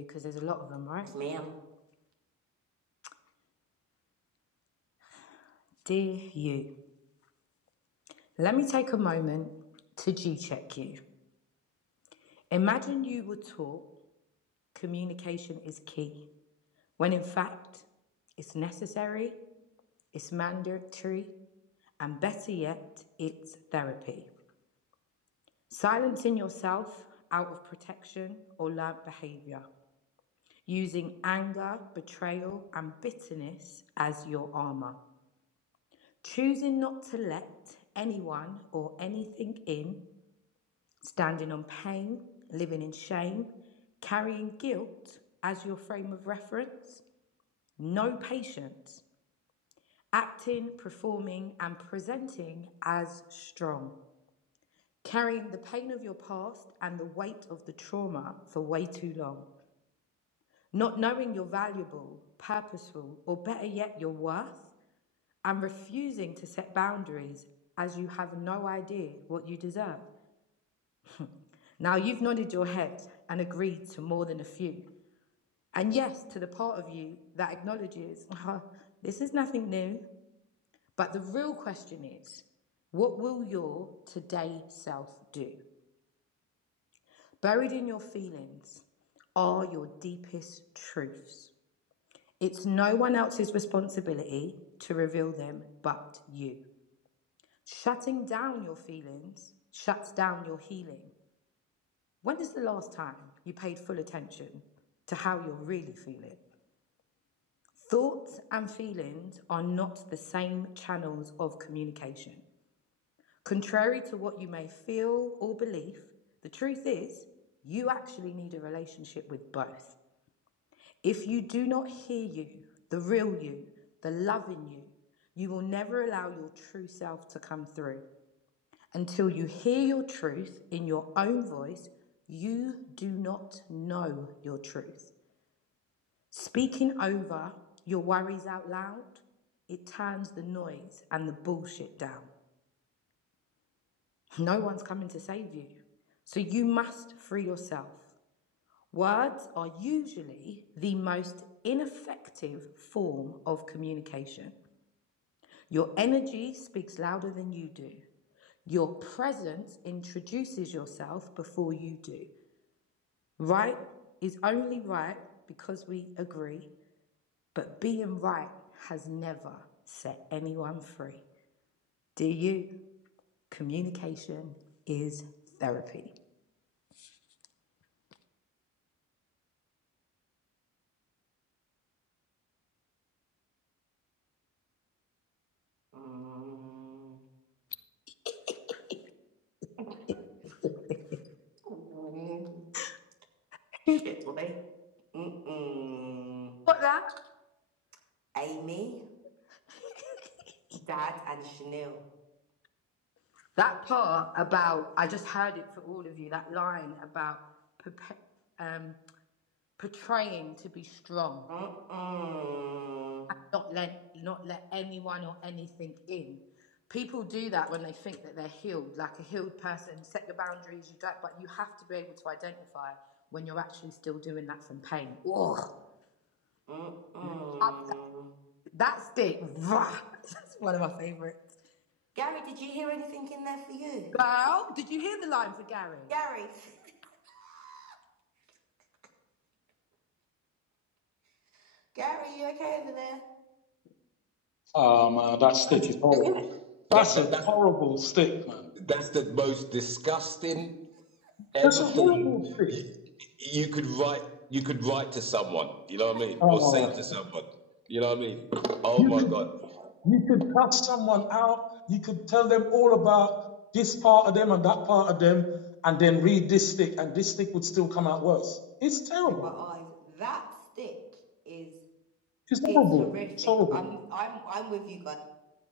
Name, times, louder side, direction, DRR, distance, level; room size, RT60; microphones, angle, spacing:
voice 1, 0.0-1.1 5.1-5.4 5.9-6.7 8.4-9.5 10.0-11.0 12.5-13.8 14.8-16.1 17.0-17.8 18.4-19.3 20.1-21.3 22.0-22.8 23.2-23.3 23.7-24.2 25.7-26.9 27.3-29.7 30.7-31.8 32.1-33.6 34.0-34.9 36.2-40.0 41.2-42.2 42.5-43.5 44.0-46.7 47.8-49.0 50.1-53.9 55.0-56.5 56.8-59.4 60.7-64.5 65.4-67.4 67.8-70.0 71.1-71.3 71.8-72.9 73.3-74.8 75.7-78.6 79.0-80.0 81.0-82.4 82.9-85.1 85.3-85.5 87.2-88.8 89.4-91.5 92.4-94.5 94.8-96.0 96.3-96.6 97.7-99.3 99.7-101.0 102.2-103.2 103.5-104.6 105.1-106.4 107.9-112.4 113.5-115.9 116.5-117.1 117.6-119.7 120.8-122.5 122.9-123.6 124.0-124.8 125.4-128.0 128.9-131.8 132.3-134.8 136.3-137.5 137.9-139.0 139.7-142.2 144.3-145.7 146.3-147.9 148.9-151.3 151.6-152.6 152.9-154.5 155.5-158.0 158.7-162.3 163.4-163.8 164.2-165.2 165.6-166.6 167.6-168.5 168.7-169.6 169.9-171.1 172.2-172.6 173.5-174.5 174.9-175.2 175.6-176.0 177.0-177.1 188.2-189.0 190.4-191.2 192.7-193.0 193.9-194.0 196.7-197.1 199.5-200.3 200.7-200.8 203.6-207.4 207.8-208.2 208.6-208.9 209.8-211.5 213.5-216.4 216.9-223.0 223.3-225.7 227.2-227.3 227.6-227.7 228.7-231.3 234.1-236.1, left 8 dB, 50° left, 13 dB, 0.7 m, -33 dB
voice 2, 1.0-1.5 185.9-187.2 189.8-190.2 191.6-192.7 193.9-194.6 195.1-196.6 198.3-199.0 200.9-202.0 211.5-213.3 226.7-228.3 232.2-234.2 236.1-238.0 241.5-243.2 250.5-250.6 251.2-251.3 256.1-256.2 269.2-270.4 270.8-271.7 272.7-275.1, right 5 dB, 65° right, 5 dB, 1.8 m, -38 dB
voice 3, 244.7-246.2 246.9-248.6 251.6-252.7 256.4-256.9 259.0-259.3 260.0-261.6 261.9-263.3 263.7-265.5 265.8-269.5 272.5-273.1 273.5-273.7, left 9 dB, 75° left, 10 dB, 0.9 m, -23 dB
voice 4, 245.5-246.5 246.9-247.4 248.8-250.7 251.5-252.3 252.7-252.8 253.4-254.2 254.5-257.4 257.9-260.2, right 3 dB, 20° right, 9 dB, 1.1 m, -30 dB
14.0 x 7.7 x 4.8 m, 0.93 s
cardioid pair, 90°, 30 cm